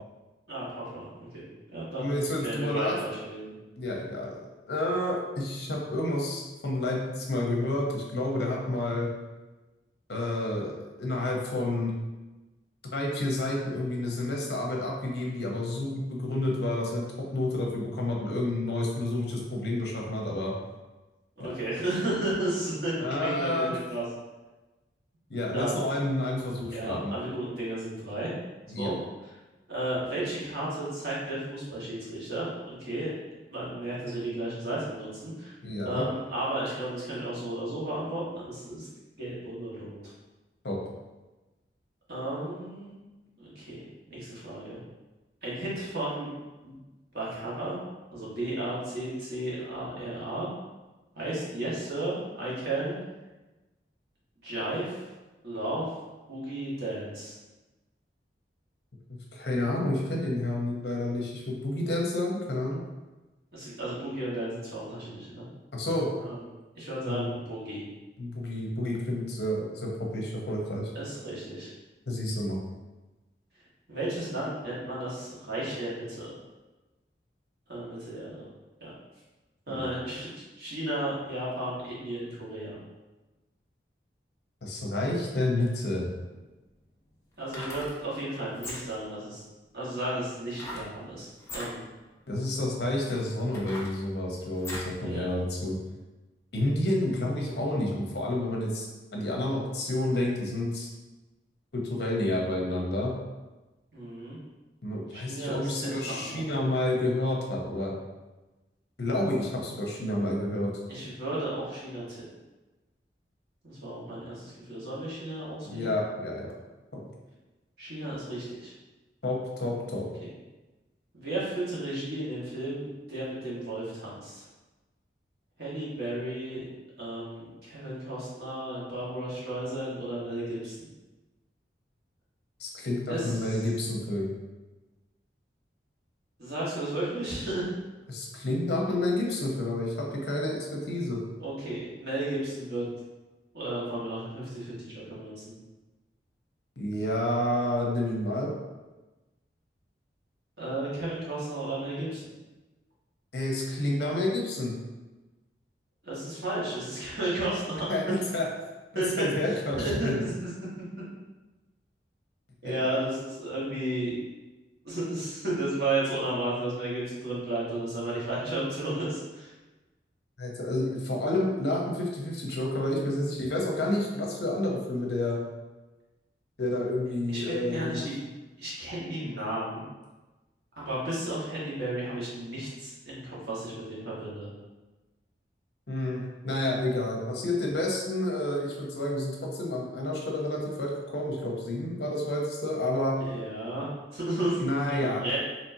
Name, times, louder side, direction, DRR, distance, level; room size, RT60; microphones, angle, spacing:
voice 1, 0.5-1.1 1.3-3.5 21.4-22.9 23.2-24.0 25.5-25.8 26.7-28.3 28.8-28.9 29.7-33.1 33.5-35.5 35.8-38.9 39.2-40.0 42.1-42.9 43.4-44.8 45.4-46.3 46.6-46.7 47.1-47.8 48.1-50.5 51.1-53.0 54.4-55.0 55.4-55.9 56.3-57.3 63.5-65.4 66.2-66.4 66.8-67.8 70.9-71.7 73.9-76.3 77.7-78.4 78.8-78.9 79.7-82.8 87.4-89.4 89.7-91.8 95.0-95.3 103.9-104.4 105.1-106.4 110.9-112.2 113.6-115.9 117.8-118.7 121.1-124.4 125.6-126.7 127.0-130.9 133.1-133.5 136.4-137.7 141.4-142.9 143.5-145.5 150.6-152.2 154.0-154.2 156.0-157.9 158.9-160.5 162.6-164.1 164.8-169.5 177.3-178.2 178.6-179.8 180.8-184.5 193.2-194.6 194.9-195.4, right 1 dB, 65° right, -7 dB, 1.5 m, -33 dB
voice 2, 2.0-2.9 3.8-4.4 4.7-9.1 10.1-11.9 12.9-20.5 21.4-21.5 23.0-23.7 25.3-27.1 28.7-28.9 35.6-36.1 40.6-40.8 59.1-62.8 65.7-66.1 67.1-67.3 68.2-70.9 72.1-72.6 79.7-79.9 84.6-86.1 92.3-95.8 96.5-98.9 99.1-100.9 101.7-103.1 104.8-107.9 109.0-110.7 115.6-116.5 116.9-117.0 119.2-120.1 132.6-134.3 138.1-141.2 146.8-148.5 153.3-154.7 157.9-158.4 158.9-159.8 160.0-160.2 162.6-162.8 170.4-175.4 176.6-178.1 185.9-193.2 194.6-195.2, left 1 dB, 70° left, -1 dB, 0.8 m, -30 dB
sound 1, 87.3-88.0 88.5-89.1 90.5-90.9 91.4-91.7 92.4-92.5 93.1-95.0 95.4-95.5, left 1 dB, 15° left, 0.6 m, -40 dB
4.2 x 3.0 x 2.7 m, 1.1 s
head